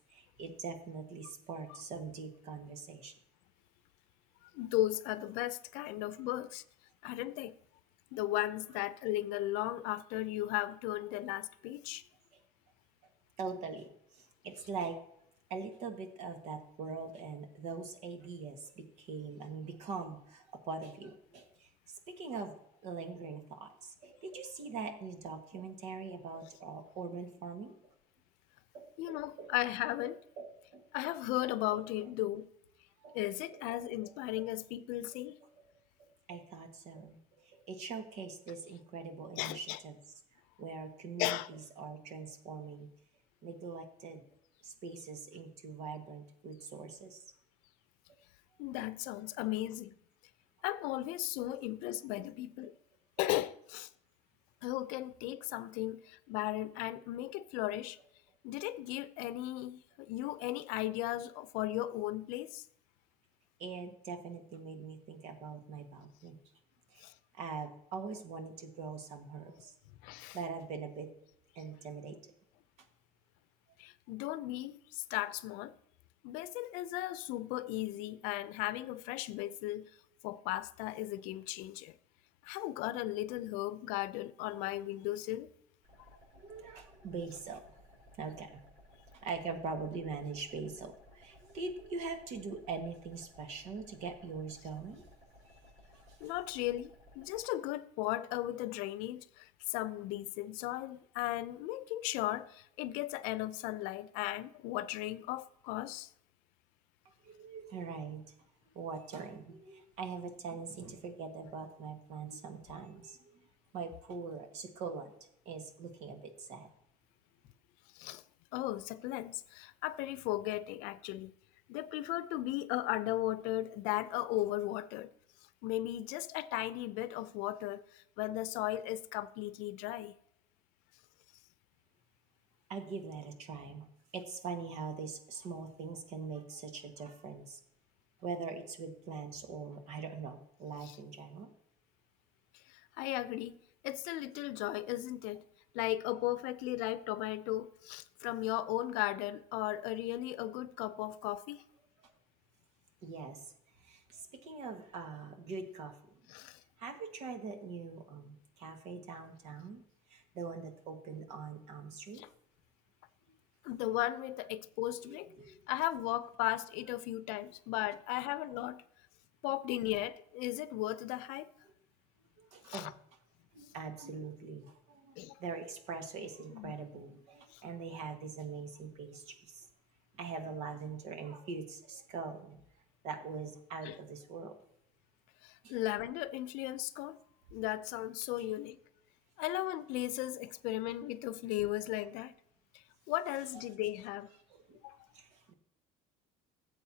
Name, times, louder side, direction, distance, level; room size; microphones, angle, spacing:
voice 1, 0.1-3.1 12.3-12.4 13.4-15.0 15.5-22.6 22.8-27.9 28.7-29.5 30.0-30.9 33.0-33.2 33.5-34.1 34.4-34.5 36.3-40.0 40.6-42.9 43.4-44.2 44.6-47.2 63.6-66.4 66.9-67.1 67.4-69.7 70.3-71.1 71.5-72.3 86.3-87.8 88.2-88.6 89.1-95.0 95.5-95.6 96.1-96.2 107.0-108.2 108.7-113.4 113.7-115.1 115.4-116.7 132.7-133.9 134.1-137.6 138.2-141.5 152.0-152.1 153.0-153.4 153.8-155.9 156.8-159.8 160.1-162.2 165.0-165.6 172.4-172.9 173.5-179.7 180.1-182.6 183.0-184.5 185.6-185.7 194.5-194.8 195.1-195.5, right 5 dB, 55° right, 1.6 m, -43 dB
voice 2, 4.4-6.6 7.0-7.6 8.1-12.0 29.0-30.2 30.9-32.5 33.1-35.4 39.4-39.8 41.2-41.5 48.6-50.0 50.6-52.7 53.2-53.9 54.6-58.0 58.4-62.6 67.0-67.1 70.0-70.4 73.8-75.7 76.2-79.9 80.2-82.0 82.4-85.5 96.2-106.1 117.9-118.2 118.5-121.3 121.7-125.1 125.6-130.1 140.8-141.0 142.5-143.6 143.8-145.4 145.7-151.6 156.3-156.6 162.1-162.3 163.6-168.8 169.4-171.5 172.7-172.9 175.2-175.4 176.2-176.8 177.5-177.6 183.8-184.0 185.4-187.2 187.5-188.8 189.4-192.3 192.7-194.3 194.8-195.0, left 15 dB, 75° left, 0.6 m, -36 dB
sound 1, 85.8-97.4, left 1 dB, 35° right, 4.8 m, -60 dB
16.5 x 7.8 x 2.8 m
cardioid pair, 175°, 14 cm